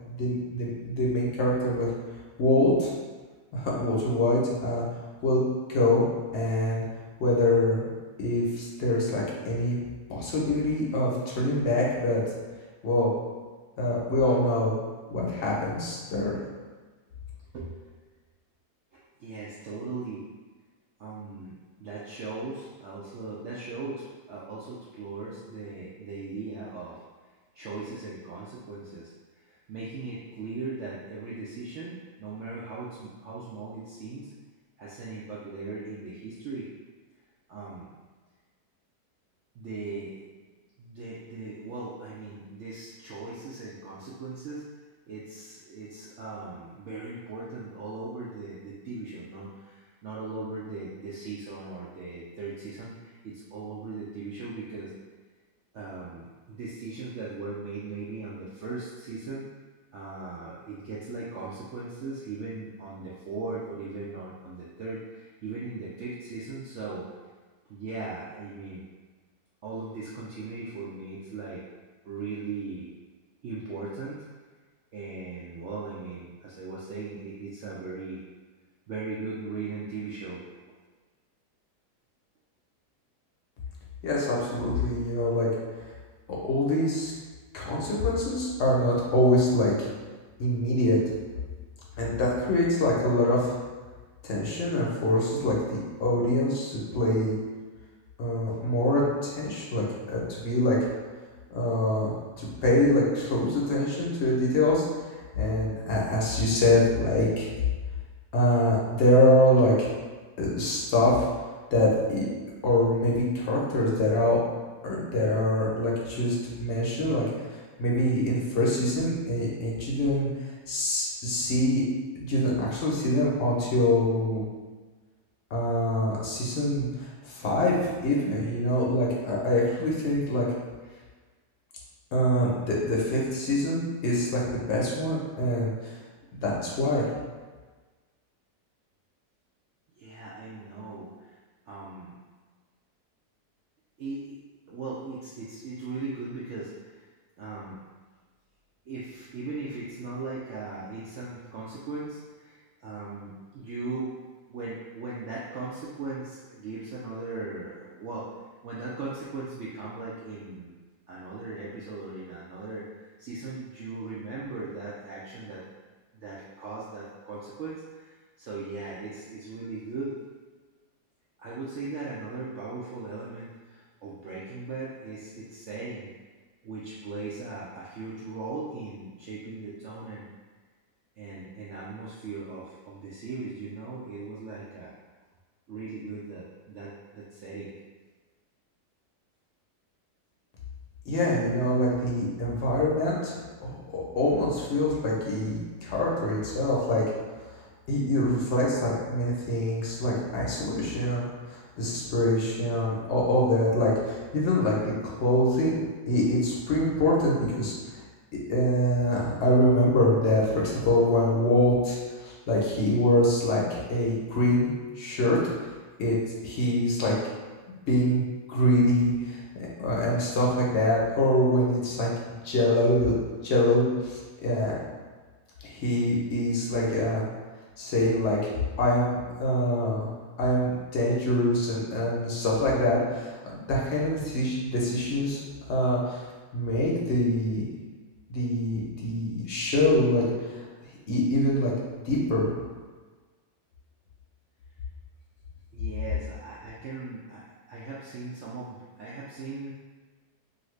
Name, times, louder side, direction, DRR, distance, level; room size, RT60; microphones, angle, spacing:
voice 1, 0.1-1.9 2.4-2.9 3.5-4.8 5.2-5.4 5.7-6.1 6.3-6.8 7.2-7.9 8.2-9.7 10.1-12.2 12.8-13.1 13.8-14.8 15.1-16.4 84.0-85.5 86.3-87.1 87.5-89.9 90.4-91.0 92.0-93.5 94.2-97.4 98.2-100.8 101.5-104.9 105.4-107.5 108.3-109.9 110.4-111.3 111.7-112.2 112.6-114.4 114.8-117.3 117.8-120.3 120.7-121.8 122.2-124.4 125.5-130.5 132.1-135.9 136.3-137.1 191.1-193.3 193.6-197.0 197.9-201.2 201.5-207.7 208.5-214.7 214.9-215.4 216.0-216.2 216.4-217.1 217.9-218.2 218.5-222.1 222.4-223.2 223.4-224.7 225.6-227.3 227.8-228.4 228.8-230.1 230.4-235.4 235.7-236.2 236.5-237.7 238.3-240.3 241.1-242.5, left 1 dB, 55° left, -4 dB, 0.8 m, -25 dB
voice 2, 17.5-18.0 18.9-20.2 21.0-27.0 27.5-29.1 29.5-34.3 34.8-36.7 37.5-37.9 39.6-40.1 40.8-44.6 45.1-54.9 55.7-59.5 59.9-67.0 67.7-68.8 69.6-71.6 72.1-72.9 73.4-74.2 74.9-78.2 78.9-80.4 80.7-80.8 121.4-121.5 140.0-141.4 141.7-142.2 144.0-144.4 144.7-147.1 147.4-147.8 148.8-154.1 154.5-158.3 158.6-160.8 161.1-162.9 163.2-165.6 166.1-170.1 171.4-176.1 176.6-180.3 181.2-184.9 185.7-187.7 245.7-249.7, right 3 dB, 85° right, -7 dB, 0.6 m, -38 dB
2.7 x 2.6 x 3.1 m, 1.4 s
omnidirectional pair, 1.8 m